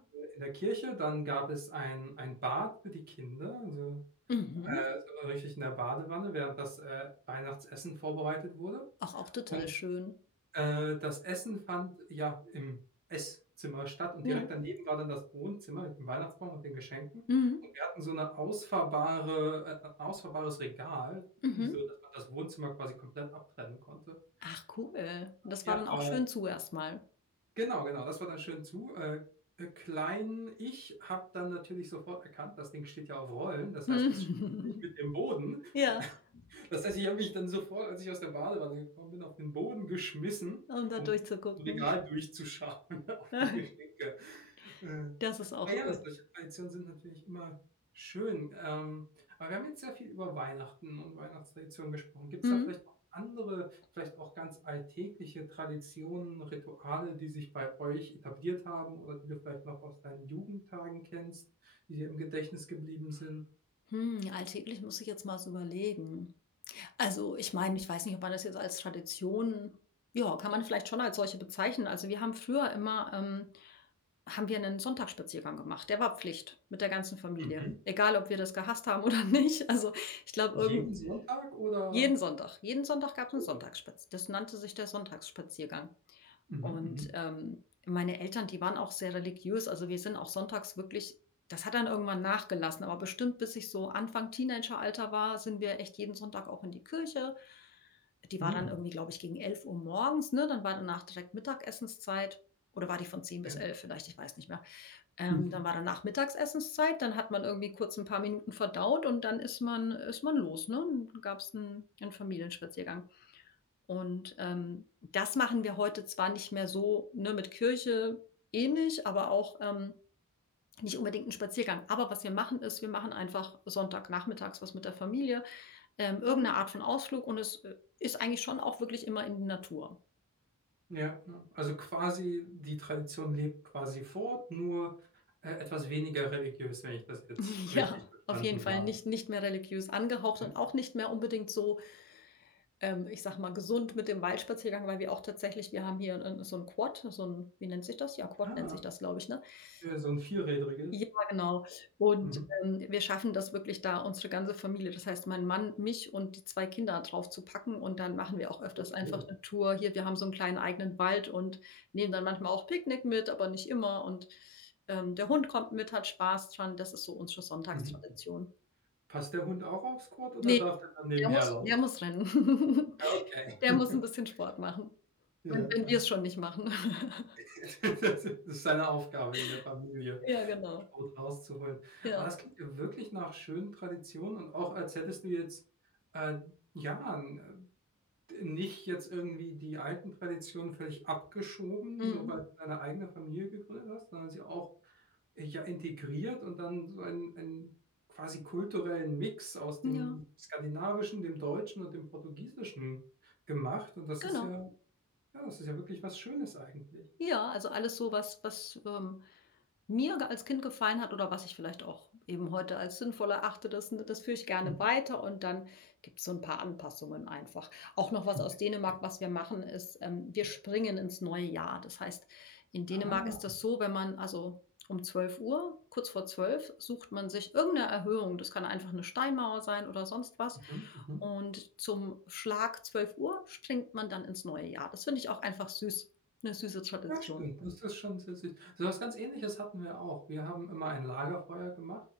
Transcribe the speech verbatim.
In der Kirche, dann gab es ein ein Bad für die Kinder, also, Mhm. äh, so richtig in der Badewanne, während das, äh, Weihnachtsessen vorbereitet wurde. Ach, auch total Und, schön. äh, das Essen fand, ja, im Esszimmer statt und direkt Ja. daneben war dann das Wohnzimmer mit dem Weihnachtsbaum und den Geschenken. Mhm. Und wir hatten so 'ne ausfahrbare äh, 'n ausfahrbares Regal, so Mhm. dass man das Wohnzimmer quasi komplett abtrennen konnte. Ach cool. Das war Ja, dann auch äh schön zu erstmal. Genau, genau, das war dann schön zu. Äh, äh, klein ich habe dann natürlich sofort erkannt, das Ding steht ja auf Rollen, das heißt, es spiegelt sich Mhm. mit dem Boden. Ja. Das heißt, ich habe mich dann sofort, als ich aus der Badewanne gekommen bin, auf den Boden geschmissen, Um da um im durchzugucken. Regal durchzuschauen auf die Geschenke. Äh, Das ist auch na ja, gut. solche Traditionen sind natürlich immer schön. Ähm, aber wir haben jetzt sehr viel über Weihnachten und Weihnachtstraditionen gesprochen. Gibt's da Mhm. vielleicht noch andere, vielleicht auch ganz alltägliche Traditionen, Rituale, die sich bei euch etabliert haben oder die du vielleicht noch aus deinen Jugendtagen kennst, die dir im Gedächtnis geblieben sind? Hm, alltäglich muss ich jetzt mal so überlegen. Also, ich meine, ich weiß nicht, ob man das jetzt als Tradition ja, kann man vielleicht schon als solche bezeichnen. Also, wir haben früher immer ähm, haben wir 'nen Sonntagsspaziergang gemacht. Der war Pflicht mit der ganzen Familie. Mhm. Egal, ob wir das gehasst haben oder nicht. Also, ich glaube Jeden irgend Sonntag jeden oder? Sonntag. Jeden Sonntag gab's 'n Okay. Sonntagsspaz das nannte sich der Sonntagsspaziergang. Mhm, Und, mhm. ähm, meine Eltern, die waren auch sehr religiös. Also, wir sind auch sonntags wirklich das hat dann irgendwann nachgelassen, aber bestimmt bis ich so Anfang Teenageralter war, sind wir echt jeden Sonntag auch in die Kirche. Die war dann Mhm. irgendwie, glaube ich, gegen elf Uhr morgens, ne? Dann war danach direkt Mittagessenszeit. Oder war die von zehn bis Ja. elf vielleicht, ich weiß nicht mehr. Ähm, dann war danach Mittagsessenszeit, dann hat man irgendwie kurz 'n paar Minuten verdaut und dann ist man ist man los, ne? Dann gab's 'n 'n Familienspaziergang. Und, ähm, das machen wir heute zwar nicht mehr so, ne, mit Kirche ähnlich, aber auch, ähm, nicht unbedingt 'n Spaziergang. Aber was wir machen, ist, wir machen einfach Sonntagnachmittags was mit der Familie, ähm, irgend 'ne Art von Ausflug und es, äh, ist eigentlich schon auch wirklich immer in die Natur. Ja, ja. Also, quasi die Tradition lebt quasi fort, nur, äh, etwas weniger religiös, wenn ich das jetzt richtig Ja, auf jeden verstanden Fall habe. nicht nicht mehr religiös angehaucht und Ja. auch nicht mehr unbedingt so, ähm, ich sage mal, gesund mit dem Waldspaziergang, weil wir auch tatsächlich wir haben hier 'n so 'n Quad, so 'n wie nennt sich das? Ja, Quad nennt sich Ah. das, glaube ich, ne? Ja, so 'n vierrädriges. Ja, genau. Und, Mhm. ähm, wir schaffen das wirklich da, unsere ganze Familie, das heißt, mein Mann, mich und die zwei Kinder draufzupacken und dann machen wir auch öfters einfach Okay. 'ne Tour. Hier, wir haben so 'n kleinen eigenen Wald und nehmen dann manchmal auch Picknick mit, aber nicht immer und, ähm, der Hund kommt mit, hat Spaß dran. Das ist so unsere Mhm. Sonntagstradition. Passt der Hund auch aufs Quad oder Ne, darf der dann der nebenher muss der laufen? muss rennen. Okay. Der muss 'n bisschen Sport machen, wenn Ja, wenn wir's ja. schon nicht machen. Das ist seine Aufgabe in der Familie, Ja, genau. Sport rauszuholen. Aber Ja. das klingt ja wirklich nach schönen Traditionen und auch als hättest du jetzt, äh, ja, 'n äh, nicht jetzt irgendwie die alten Traditionen völlig abgeschoben, sobald Mhm. du deine eigene Familie gegründet hast, sondern sie auch, ja, integriert und dann so einen einen quasi kulturellen Mix aus Ja. dem Skandinavischen, dem Deutschen und dem Portugiesischen gemacht. Und das ist ja Genau. ja, das ist ja wirklich was Schönes eigentlich. Ja, also, alles so, was was, ähm, mir ge als Kind gefallen hat oder was ich vielleicht auch eben heute als sinnvoll erachte, das das führe ich gerne Mhm. weiter und dann gibt's so 'n paar Anpassungen einfach. Auch noch was aus Dänemark, was wir machen, ist, ähm, wir springen ins neue Jahr. Das heißt, in Dänemark ist Ah. das so, wenn man also, um zwölf Uhr, kurz vor zwölf, sucht man sich irgend 'ne Erhöhung, das kann einfach 'ne Steinmauer sein oder sonst was. Mhm, mhm. Und zum Schlag zwölf Uhr springt man dann ins neue Jahr. Das finde ich auch einfach süß, 'ne süße Ja, Tradition. stimmt. Das ist schon sehr süß. So was ganz Ähnliches hatten wir auch. Wir haben immer ein Lagerfeuer gemacht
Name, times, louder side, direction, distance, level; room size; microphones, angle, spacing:
voice 1, 0.1-4.0 4.6-8.8 9.5-9.7 10.5-12.8 13.1-17.2 17.8-21.2 21.5-21.8 22.1-23.3 23.6-24.2 25.6-26.2 27.6-29.2 29.6-34.0 35.0-35.7 36.5-40.6 41.0-41.1 41.6-43.6 44.0-45.1 45.7-47.5 47.9-49.0 49.4-52.4 52.7-52.8 53.1-53.7 54.0-63.4 77.4-77.7 80.5-82.1 83.3-83.6 86.5-87.1 98.4-98.7 103.4-103.6 105.3-105.4 126.2-126.6 130.9-134.9 135.4-137.8 138.3-138.9 148.4-148.8 149.8-150.9 152.2-152.4 158.7-159.2 167.7-167.9 169.1-171.7 173.0-173.5 175.4-176.0 177.5-180.5 180.9-185.6 186.1-187.7 188.3-194.6 195.4-197.7 198.1-200.2 200.5-203.0 203.2-204.7 205.3-207.0 214.6-214.7 222.9-223.4 230.7-231.2 237.1-242.0, right 2 dB, 45° right, 1.1 m, -38 dB
voice 2, 4.3-4.8 9.0-10.1 14.2-14.5 17.3-17.7 21.4-21.8 24.4-27.0 33.9-34.8 35.7-36.1 40.7-41.8 43.3-43.7 44.6-44.8 45.2-46.0 52.4-52.7 63.9-66.3 66.7-69.8 70.1-73.8 74.3-80.9 81.9-83.8 84.1-86.3 86.6-91.1 91.5-97.7 98.3-102.4 102.8-113.1 113.3-113.4 113.9-114.8 115.1-118.2 118.5-119.9 120.8-127.7 128.0-130.0 137.4-138.0 138.3-142.3 142.8-149.8 150.9-167.8 168.3-168.5 170.4-170.6 171.2-173.2 173.6-174.9 175.5-177.4 179.3-179.6 180.2-180.9 182.0-182.3 192.0-192.3 199.8-200.2 204.2-204.5 207.2-209.2 209.9-212.0 212.3-215.9 216.2-224.6 224.9-236.0 236.4-237.4, left 6 dB, 45° left, 0.3 m, -35 dB
3.8 x 2.6 x 2.9 m
head